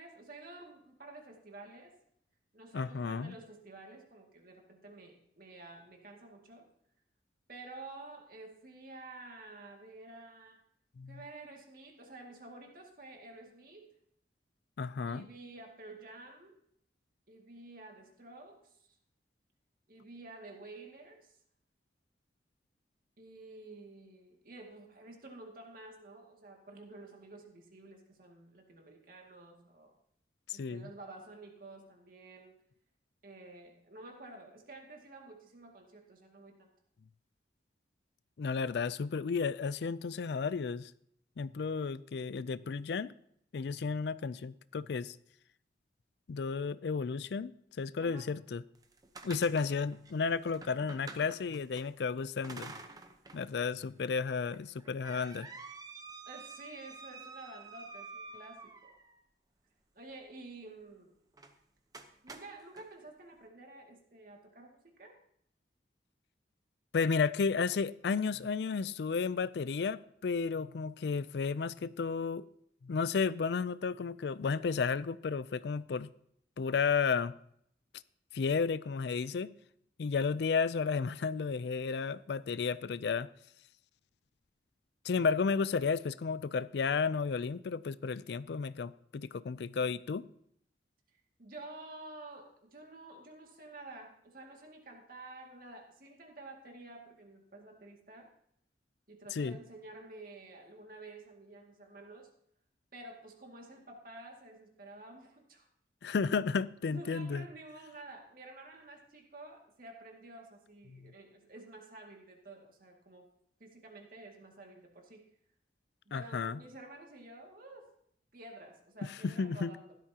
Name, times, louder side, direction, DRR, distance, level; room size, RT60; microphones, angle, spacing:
voice 1, 0.0-2.0 2.5-6.7 7.5-10.6 11.1-13.9 15.1-16.6 17.3-18.9 19.9-21.4 23.2-29.9 30.5-32.6 33.2-36.7 48.0-48.3 56.3-59.0 59.9-61.1 62.2-65.2 91.1-98.3 99.1-102.3 102.9-105.7 106.8-113.3 113.6-115.3 116.1-117.9 118.3-119.9, right 2 dB, 50° right, 1 dB, 2.2 m, -51 dB
voice 2, 2.7-3.3 11.0-11.2 14.8-15.2 30.5-30.9 38.4-40.9 41.4-43.1 43.5-45.2 46.3-47.5 47.8-48.6 49.2-52.8 53.3-55.5 66.9-72.5 72.8-76.1 76.6-77.3 78.3-79.5 80.0-83.3 85.0-90.2 99.3-99.6 106.0-107.5 110.9-111.1 116.1-116.6 119.0-119.7, left 5 dB, 70° left, 17 dB, 0.4 m, -33 dB
sound 1, 48.7-51.8 52.4-53.4 53.8-53.9 54.5-59.2 61.3-61.5 61.9-62.9, right 3 dB, 20° right, 0.9 m, -49 dB
15.0 x 12.5 x 2.9 m, 0.68 s
head